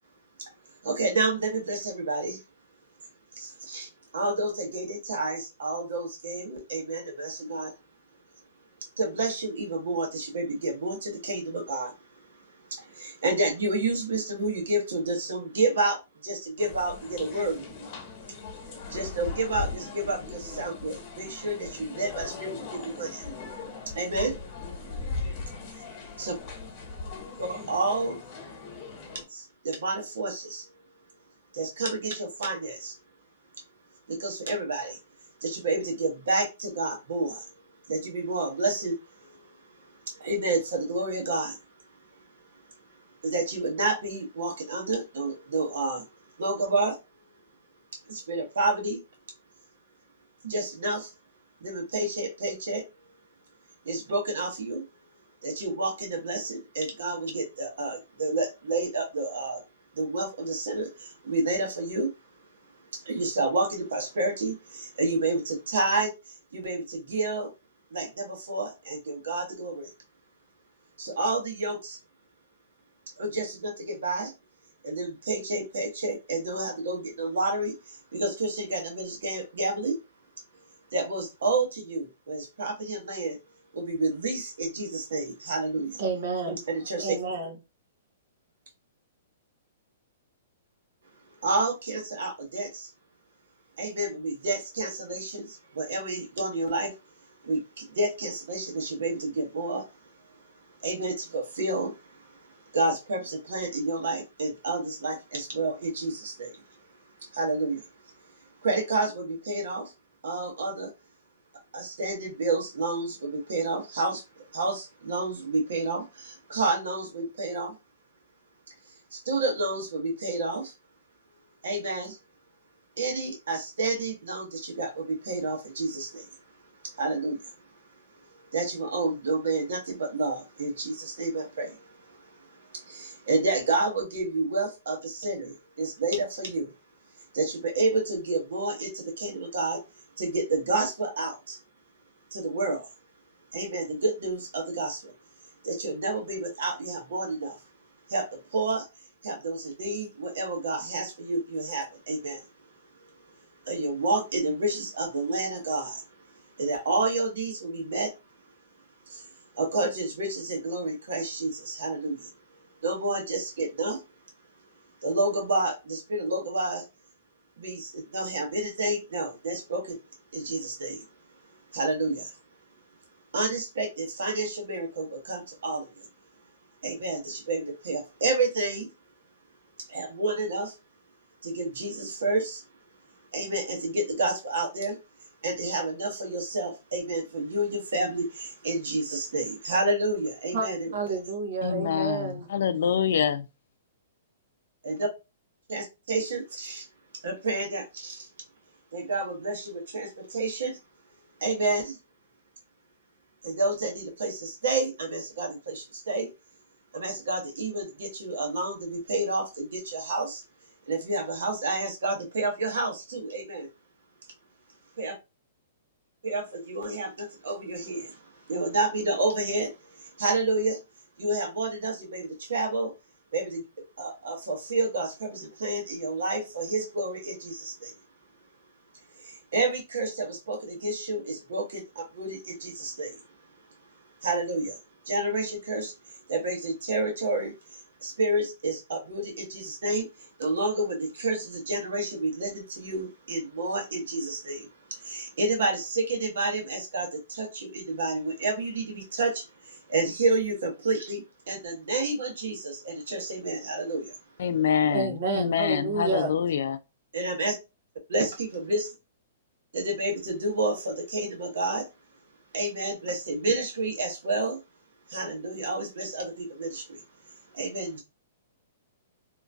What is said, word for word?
Okay, now let me bless everybody. All those that gave their tithes, all those gave, amen, the blessing God, to bless you even more, that you maybe give more to the kingdom of God. And that you will use wisdom who you give to. Just don't give out just to give out and get a word. Just don't give out, just give out because it sounds good. Make sure that you live by the Spirit to give you money. Amen? So, for all demonic forces that's coming against your finance, it goes for everybody, that you'll be able to give back to God more. That you be more a blessing, amen, for the glory of God. That you would not be walking under no no uh Logobah, the spirit of poverty, just enough, living paycheck, paycheck, is broken off of you. That you walk in the blessing, and God will get the uh the laid up the uh the wealth of the sinner will be laid up for you, and you start walking in prosperity, and you'll be able to tithe, you'll be able to give like never before, and give God the glory. So all the yokes are just enough to get by, and then paycheck, paycheck, and don't have to go get in the lottery because Christian got no business gambling. That was owed to you, but his property and land will be released in Jesus' name. Hallelujah. Amen. And the church Amen. All cancel out the debts. Amen. Will be debts cancellations. Whatever is going in your life, we debt cancellation that you'll be able to give more. Amen. To fulfill God's purpose and plan in your life and others' life as well in Jesus' name. Hallelujah. Credit cards will be paid off. All other outstanding bills, loans will be paid off. House house loans will be paid off. Car loans will be paid off. Student loans will be paid off. Amen. Any outstanding loan that you got will be paid off in Jesus' name. Hallelujah. That you will owe no man nothing but love. In Jesus' name I pray. And that God will give you wealth of the sinner is laid up for you. That you'll be able to give more into the kingdom of God to get the gospel out to the world. Amen. The good news of the gospel. That you'll never be without. You have more than enough. Help the poor. Help those in need. Whatever God has for you, you have it. Amen. And you'll walk in the riches of the land of God. And that all your needs will be met according to his riches and glory in Christ Jesus. Hallelujah. No more just get enough. The Logobah, the spirit of Logobah means don't have anything. No, that's broken in Jesus' name. Hallelujah. Unexpected financial miracle will come to all of you. Amen. That you'll be able to pay off everything, have more than enough to give Jesus first. Amen. And to get the gospel out there. And to have enough for yourself. Amen. For you and your family in Jesus' name. Hallelujah. Amen. Hallelujah. Amen. Hallelujah. And the transportation, I'm praying that, that God will bless you with transportation. Amen. And those that need a place to stay, I'm asking God to place you to stay. I'm asking God to even get you a loan to be paid off to get your house. And if you have a house, I ask God to pay off your house too. Amen. Pay off. If you won't have nothing over your head. There will not be no overhead. Hallelujah. You will have more than enough. You'll be able to travel, be able to uh, uh, fulfill God's purpose and plan in your life for his glory in Jesus' name. Every curse that was spoken against you is broken, uprooted in Jesus' name. Hallelujah. Generation curse that brings in territory spirits is uprooted in Jesus' name. No longer will the curses of generation be lended to you in more in Jesus' name. Anybody sick in their body, ask God to touch you in the body. Whenever you need to be touched and heal you completely in the name of Jesus. And the church say amen. Hallelujah. Amen. Amen. Amen. Hallelujah. Hallelujah. And I'm asking to bless people that they'll be able to do more for the kingdom of God. Amen. Bless their ministry as well. Hallelujah. Always bless other people's ministry. Amen.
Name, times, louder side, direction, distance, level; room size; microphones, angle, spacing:
voice 1, 0.8-2.4 3.3-7.7 9.0-12.0 12.7-17.6 18.9-23.3 23.9-24.3 26.2-26.3 27.4-28.2 29.3-30.6 31.5-32.9 34.1-35.0 35.4-37.5 37.9-39.4 40.1-41.6 43.2-46.0 46.4-47.0 48.1-49.0 50.4-51.1 51.6-52.8 53.8-54.8 55.4-59.6 60.0-62.1 62.9-66.1 66.5-67.5 67.9-69.9 71.0-72.0 73.2-74.3 74.8-80.0 80.9-83.4 83.7-86.0 86.7-87.2 91.4-92.9 93.8-96.9 97.4-99.8 100.8-102.4 102.7-106.6 107.3-107.8 108.6-109.9 110.2-110.9 111.7-114.2 114.5-117.8 119.1-120.7 121.6-122.2 123.0-126.3 126.8-127.4 128.5-132.2 132.5-136.7 137.3-139.8 140.2-141.6 142.3-142.9 143.5-145.1 145.6-147.6 148.1-148.9 149.2-152.4 153.6-156.0 156.6-158.1 159.1-159.2 159.5-162.3 162.8-164.0 165.0-166.8 167.6-170.0 170.3-171.0 171.7-172.3 173.3-176.1 176.8-178.9 179.9-180.7 181.4-182.6 183.3-185.0 185.4-190.9 194.8-195.1 195.7-196.8 197.2-198.3 198.9-200.8 201.4-202.0 203.4-206.3 206.9-210.4 210.9-213.7 215.0-215.1 216.2-219.7 220.2-220.8 221.2-222.9 223.3-227.9 229.2-233.2 234.2-234.8 235.1-235.9 236.3-254.1 257.1-257.5 258.1-258.9 259.7-261.9 262.5-264.6 265.1-267.0 267.5-268.0, right 2 dB, 80° right, 1.2 m, -29 dB
sound 1, 16.6-29.2, left 4 dB, 35° left, 1.3 m, -39 dB
voice 2, 86.0-86.6 87.0-87.6 190.5-192.5 254.9-256.4, right 4 dB, 60° right, 1.0 m, -30 dB
voice 3, 191.6-193.4 254.4-256.8, left 8 dB, 70° left, 0.3 m, -26 dB
2.9 x 2.5 x 2.3 m
hypercardioid pair, 155°, 0 cm